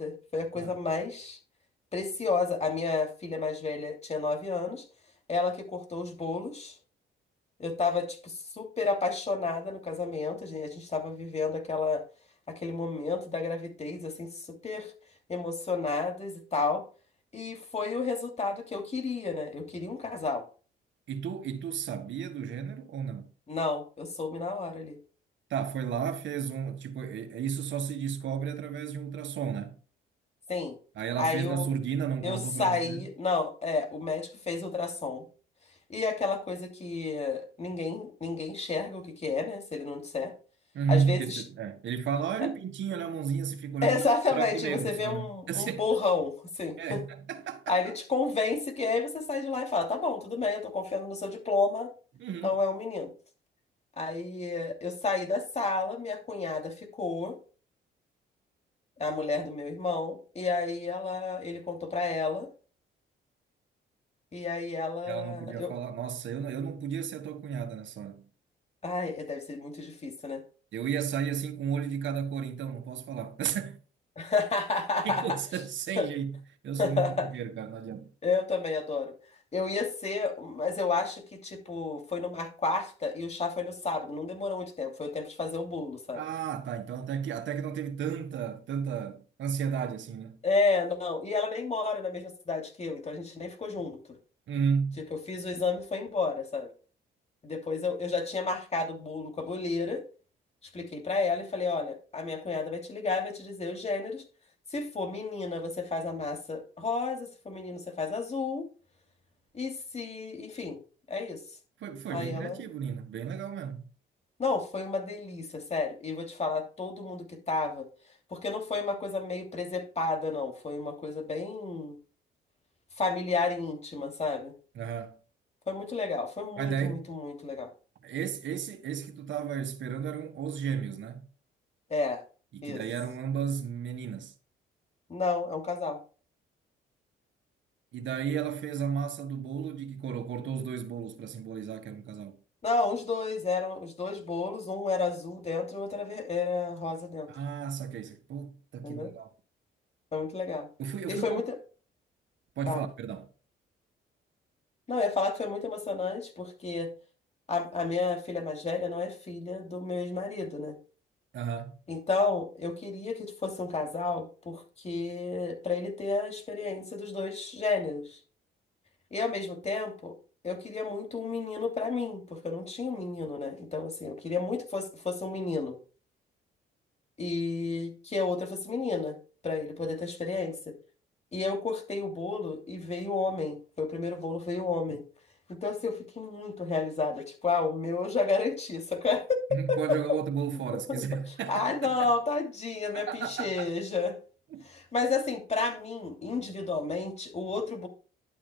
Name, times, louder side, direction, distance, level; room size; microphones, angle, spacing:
voice 1, 0.0-1.4 1.9-4.8 5.3-6.8 7.6-12.0 12.5-14.9 15.3-16.8 17.3-20.5 23.5-25.0 30.5-30.8 31.2-31.7 32.2-35.2 35.9-40.3 40.9-41.4 42.4-42.5 43.8-47.0 47.7-51.9 52.4-53.1 54.0-57.4 59.0-62.5 64.3-65.7 68.8-70.4 74.2-75.4 76.0-76.1 76.8-77.3 78.2-79.1 79.5-86.2 90.4-94.0 95.3-96.7 97.4-100.0 100.7-104.2 104.7-108.7 109.5-110.8 111.1-111.4 112.1-112.6 114.4-117.9 118.3-122.0 123.0-124.5 125.7-127.7 131.9-132.2 132.6-132.8 135.1-136.0 142.6-147.3 148.8-149.1 150.1-150.7 151.1-151.6 152.7-152.8 154.9-156.9 157.5-160.8 161.9-168.2 169.1-170.2 170.4-175.8 177.2-179.2 179.4-180.7 181.3-185.0 185.5-189.4 189.7-190.0 190.7-191.0 191.5-194.2 194.6-197.9, left 4 dB, 35° left, 2.9 m, -31 dB
voice 2, 21.1-23.3 25.5-29.8 31.0-33.0 40.7-44.0 44.3-45.8 46.8-47.9 52.2-52.6 65.1-68.2 70.7-73.8 75.0-76.4 76.6-78.1 86.1-90.4 94.5-95.0 111.8-113.8 124.8-125.2 126.6-127.0 128.0-131.2 132.5-134.3 137.9-142.4 147.3-149.3 150.8-151.4 152.6-153.3 161.3-161.7 189.5-192.1 192.9-193.7 194.5-194.6, right 7 dB, 70° right, 1.7 m, -33 dB
11.5 x 8.8 x 2.3 m
cardioid pair, 90°, 20 cm